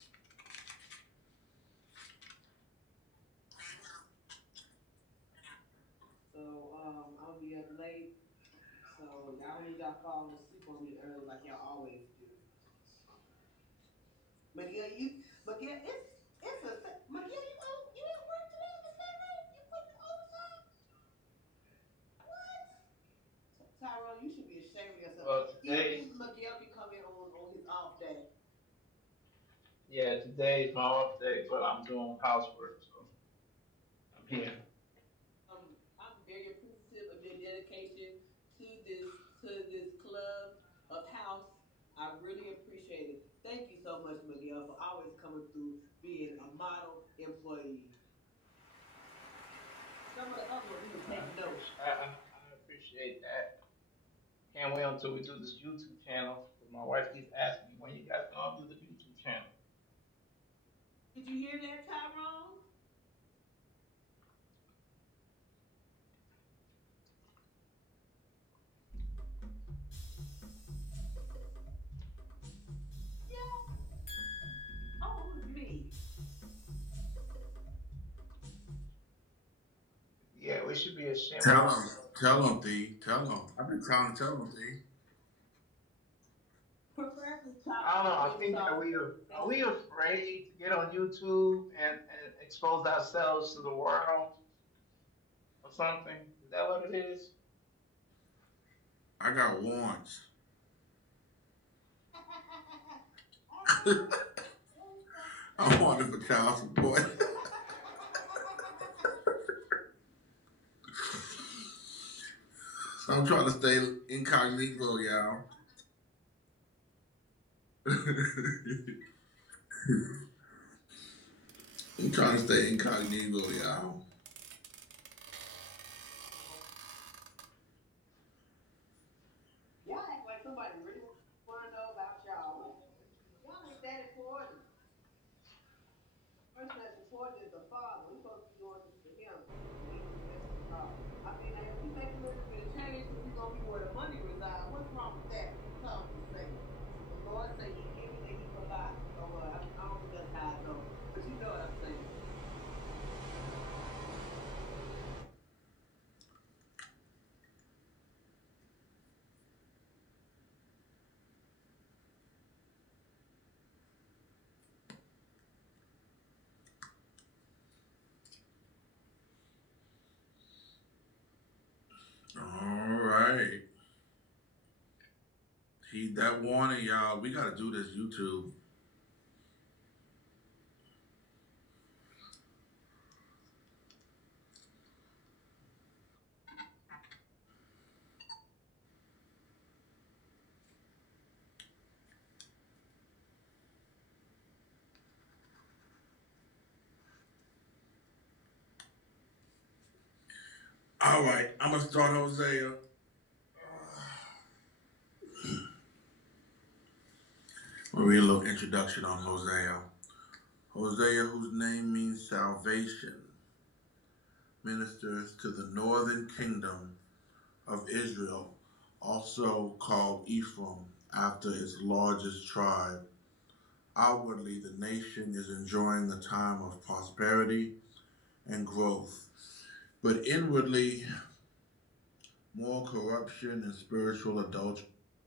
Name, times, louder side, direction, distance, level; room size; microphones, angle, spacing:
voice 1, 3.6-4.0 5.4-5.6 81.4-84.7 99.2-100.2 103.6-104.5 105.1-107.2 108.4-108.5 110.9-115.4 117.9-118.9 119.7-120.2 120.5-121.2 122.0-124.0 172.3-173.6 175.8-178.5 182.2-182.3 200.3-200.6 201.0-202.8 203.6-204.4 205.2-205.7 207.5-209.8 210.7-213.2 214.6-216.9 217.7-218.5 219.0-223.0 224.0-227.7 228.5-231.3 232.5-234.8, left 2 dB, 65° left, 0.6 m, -32 dB
voice 2, 6.3-8.1 8.4-12.4 12.9-13.5 14.5-16.1 16.4-20.6 20.9-21.0 21.6-21.7 22.2-22.8 23.8-25.3 25.6-28.3 35.5-38.1 38.6-41.5 41.9-43.2 43.4-48.0 48.4-52.3 61.1-62.6 73.3-73.8 74.1-75.9 87.0-87.9 88.2-88.7 89.3-89.5 102.1-103.2 103.5-104.1 104.7-105.3 107.1-109.1 129.8-131.1 131.5-132.8 133.4-134.7 135.6-135.8 136.5-139.5 139.8-146.6 147.1-152.1, left 1 dB, 35° left, 1.0 m, -46 dB
voice 3, 25.2-26.0 29.9-33.0 34.3-34.6 51.2-51.3 51.8-53.5 54.5-55.8 56.1-56.4 56.7-58.9 59.2-59.4 80.4-81.7 87.8-89.1 89.3-94.3 95.7-96.2 96.5-97.3 126.5-126.6, left 2 dB, 20° left, 0.4 m, -35 dB
sound 1, 68.9-78.9, right 1 dB, 85° left, 0.9 m, -45 dB
sound 2, 121.5-123.8 124.1-127.5, right 7 dB, 85° right, 0.5 m, -49 dB
sound 3, 139.5-155.2, equal, 25° right, 0.6 m, -45 dB
2.5 x 2.2 x 3.6 m
head